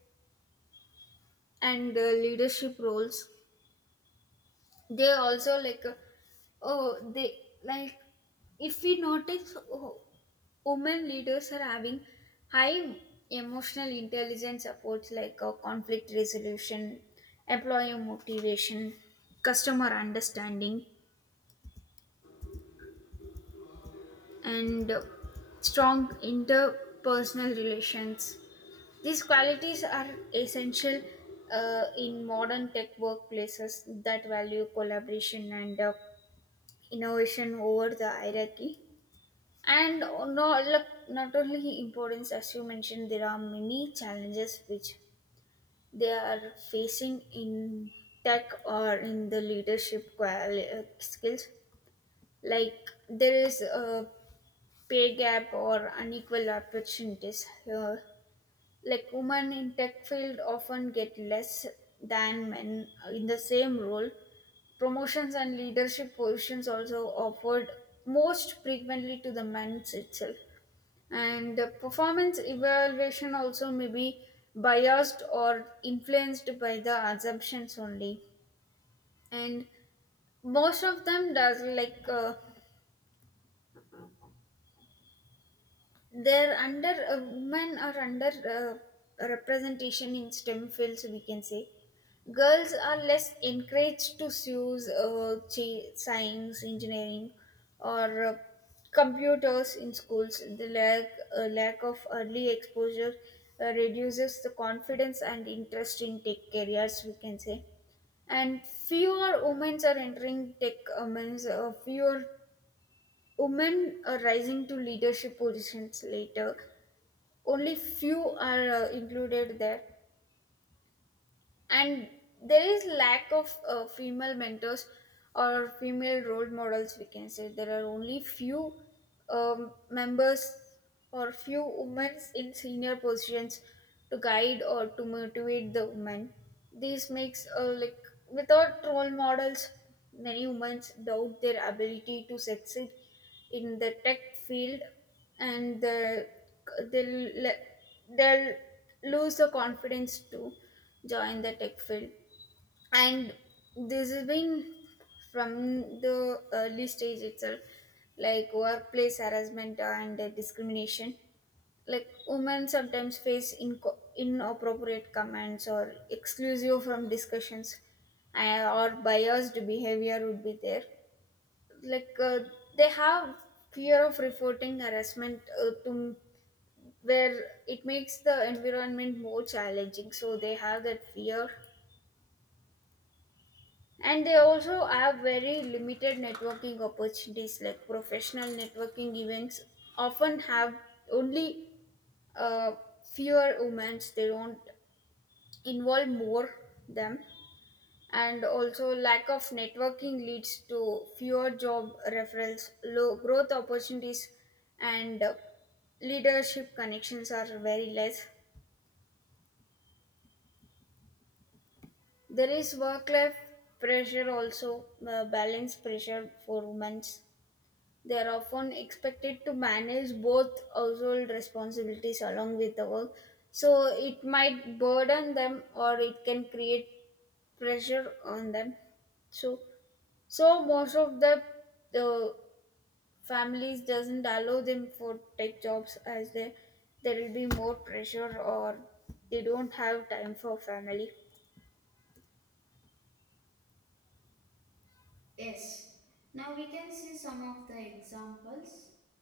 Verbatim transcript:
and uh, leadership roles. They also like uh, oh they like if we notice, oh, women leaders are having high emotional intelligence supports like uh, conflict resolution, employee motivation, customer understanding, and uh, strong interpersonal relations. These qualities are essential uh, in modern tech workplaces that value collaboration and uh, innovation over the hierarchy. And no, look, not only importance, as you mentioned, there are many challenges which they are facing in tech or in the leadership quali- uh, skills. Like there is a pay gap or unequal opportunities here. Like women in tech field often get less than men in the same role. Promotions and leadership positions also offered most frequently to the men itself. And the performance evaluation also may be biased or influenced by the assumptions only. And most of them does like uh, they're under uh, women are under uh, representation in STEM fields, we can say. Girls are less encouraged to choose uh, ch- science, engineering, or uh, computers in schools. The lack, uh, lack of early exposure uh, reduces the confidence and interest in tech careers, we can say. And fewer women are entering tech, uh, means uh, fewer women are rising to leadership positions later. Only few are uh, included there. And there is lack of uh, female mentors or female role models, we can say. There are only few um, members or few women in senior positions to guide or to motivate the women. This makes uh, like without role models, many women doubt their ability to succeed in the tech field, and the, they'll le- they'll lose the confidence to join the tech field. And this has been from the early stage itself, like workplace harassment and uh, discrimination. Like women sometimes face inco- inappropriate comments or exclusive from discussions, uh, or biased behavior would be there. Like uh, they have fear of reporting harassment uh, to where it makes the environment more challenging, so they have that fear. And they also have very limited networking opportunities. Like professional networking events often have only uh, fewer women, they don't involve more them. And also lack of networking leads to fewer job referrals, low growth opportunities, and uh, leadership connections are very less. There is work life pressure also, uh, balance pressure for women. They are often expected to manage both household responsibilities along with the work. So it might burden them or it can create pressure on them. So so most of the the families doesn't allow them for tech jobs, as they there will be more pressure or they don't have time for family. Yes. Now we can see some of the examples.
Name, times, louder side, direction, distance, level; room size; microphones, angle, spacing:
voice 1, 1.6-3.2 4.9-6.0 6.6-7.4 7.6-7.9 8.6-10.0 10.6-12.0 12.5-13.0 13.3-17.0 17.5-19.0 19.4-20.8 24.4-25.1 25.6-26.7 27.0-28.4 29.0-31.2 31.5-35.9 36.9-38.7 39.6-44.9 45.9-51.5 52.4-52.7 53.1-54.1 54.9-58.0 58.8-61.7 62.0-64.1 64.8-67.7 68.1-70.4 71.1-74.1 74.5-78.2 79.3-79.6 80.4-82.4 83.9-84.1 86.1-88.8 89.2-91.6 92.3-97.3 97.8-98.4 98.9-103.1 103.6-107.6 108.3-108.6 108.9-112.2 113.4-116.5 117.4-119.8 121.7-122.1 122.4-124.8 125.3-128.7 129.3-130.5 131.1-133.6 134.1-136.3 136.7-137.9 138.3-139.7 140.1-142.9 143.3-144.2 144.5-144.9 145.4-146.3 146.7-147.6 148.1-148.6 149.0-150.5 151.0-152.1 152.9-153.3 153.8-154.7 155.1-157.8 158.2-161.1 161.9-167.8 168.3-170.8 171.8-173.3 173.7-176.1 177.0-181.6 184.0-190.8 191.1-191.5 192.3-192.8 193.1-194.6 195.6-196.6 196.9-197.5 198.1-204.3 204.8-205.4 206.0-208.3 212.3-213.3 213.8-217.2 218.0-223.1 223.5-226.8 227.6-228.7 229.3-229.6 230.3-231.4 231.9-232.3 233.3-236.5 237.0-238.8 239.3-241.1, left 2 dB, 20° left, 0.9 m, -31 dB
sound 1, 22.2-32.6, left 2 dB, 80° left, 2.7 m, -51 dB
sound 2, 185.3-187.1 187.6-189.4 189.8-190.4, right 3 dB, 20° right, 1.9 m, -54 dB
voice 2, 245.4-249.0, right 1 dB, 55° right, 5.1 m, -44 dB
29.0 x 28.5 x 4.3 m
head